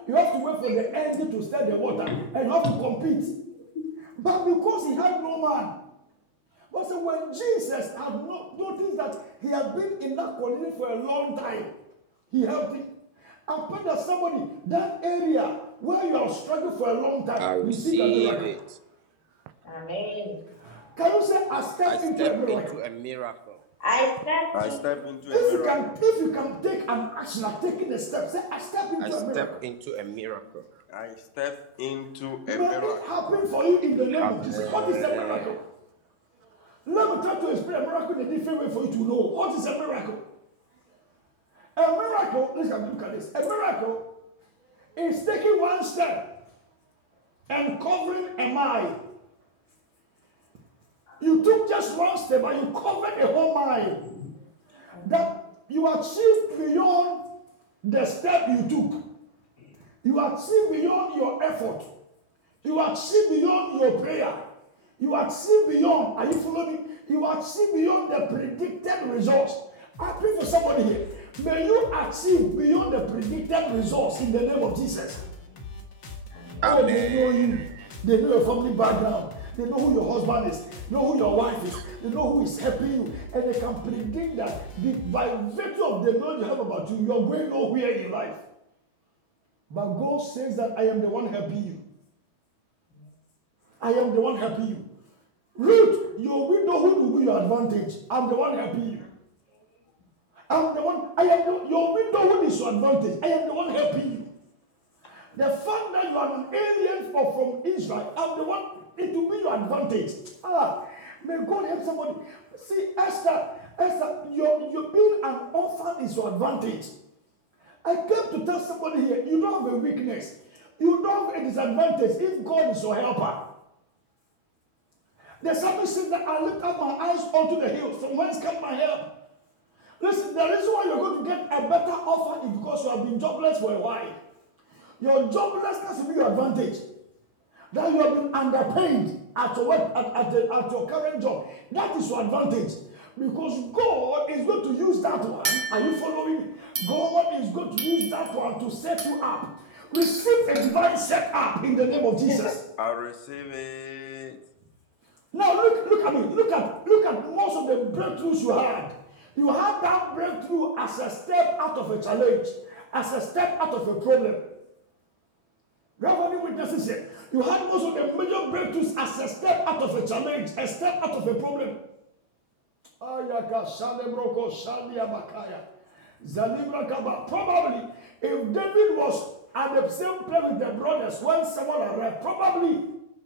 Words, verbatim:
You have to wait for the engine to stir the water, and you have to compete. But because he had no man, but so when Jesus had not noticed that he had been in that condition for a long time, he helped him. And put that somebody, that area where you have struggled for a long time, I receive it. Amen. Can you say, I step, I step into, a into a miracle? I step, I step into if a miracle. You can, if you can take an action, like taking a step, say, I step into I a step miracle. into a miracle. I step into a May miracle. It happen for you in the name of Jesus. What is a miracle? Let me try to explain a miracle in a different way for you to know. What is a miracle? A miracle, let's look at this. A miracle is taking one step and covering a mile. You took just one step and you covered a whole mile. That you achieved beyond the step you took. You achieved beyond your effort. You achieved beyond your prayer. You achieved beyond, are you following me? You achieved beyond the predicted results. I pray for somebody here. May you achieve beyond the predicted results in the name of Jesus. Amen. Oh, they know you. They know your family background. They know who your husband is. They know who your wife is. They know who is helping you. And they can predict that by virtue of the knowledge you have about you, you are going nowhere in life. But God says that I am the one helping you. I am the one helping you. Ruth, your widowhood will be your advantage. I'm the one helping you. I'm the one, I am the, your widowhood is your advantage. I am the one helping you. The fact that you are an alien or from Israel, I'm the one, it will be your advantage. Ah, may God help somebody. See, Esther, Esther, your, your being an orphan is your advantage. I came to tell somebody here, you don't have a weakness. You don't have a disadvantage if God is your helper. The psalmist says that I lift up my eyes unto the hills. From whence comes my help? Listen, the reason why you're going to get a better offer is because you have been jobless for a while. Your joblessness will be your advantage. That you have been underpaid at your work, at, at, the, at your current job. That is your advantage. Because God is going to use that one. Are you following? God is going to use that one to set you up. Receive a divine set up in the name of Jesus. I receive it. Now look, look at me. Look at, look at most of the breakthroughs you had. You had that breakthrough as a step out of a challenge, as a step out of a problem. We have any witnesses here? You had most of the major breakthroughs as a step out of a challenge, a step out of a problem. Probably, if David was at the same place with the brothers when someone arrived, probably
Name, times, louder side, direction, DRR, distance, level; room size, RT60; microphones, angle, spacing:
voice 1, 0.1-2.1 2.3-3.4 4.2-5.7 6.7-9.1 9.4-11.7 12.3-12.8 13.5-15.5 15.8-18.5 21.0-22.6 25.3-29.5 32.5-35.6 36.9-40.2 41.8-44.0 45.0-46.3 47.5-48.9 51.2-54.0 55.0-55.3 55.7-57.2 57.8-59.0 60.0-61.8 62.6-64.4 65.0-66.8 67.1-69.5 70.0-75.2 76.7-77.6 78.0-88.3 89.7-91.8 93.8-94.8 95.5-99.0 100.5-104.2 105.1-108.7 109.0-110.1 110.4-112.4 112.7-113.5 113.8-116.8 117.8-120.3 120.8-123.4 125.4-129.0 130.0-134.1 135.0-136.8 137.7-139.1 139.4-142.7 143.0-152.5 155.3-158.9 159.4-164.4 166.0-171.7 173.0-175.6 176.2-177.8 178.2-179.3 179.5-182.8, right 2 dB, 65° right, 1 dB, 1.2 m, -25 dB
voice 2, 2.1-2.5 3.1-3.3 5.0-5.1 19.7-20.4 23.8-25.0 51.1-51.4 54.0-54.3 54.9-55.3 59.6-59.7 75.1-75.6 76.3-76.6 92.9-93.1 99.0-99.1 105.3-105.4, left 1 dB, 30° left, 1 dB, 2.5 m, -31 dB
voice 3, 17.4-18.6 21.9-23.7 29.0-30.7 34.1-35.5 76.6-77.9 81.7-81.8, right 12 dB, 85° right, 13 dB, 2.7 m, -31 dB
voice 4, 24.5-25.7 30.9-33.0 33.3-33.4 152.3-154.4, left 9 dB, 85° left, 7 dB, 3.2 m, -32 dB
sound 1, 69.9-85.3, left 3 dB, 60° left, 1.2 m, -40 dB
sound 2, 145.4-146.2 146.7-147.4 147.8-148.5 149.0-149.3 149.9-150.3 150.5-150.7, right 4 dB, 40° right, 2.1 m, -32 dB
12.5 x 5.9 x 7.8 m, 0.80 s
omnidirectional pair, 4.7 m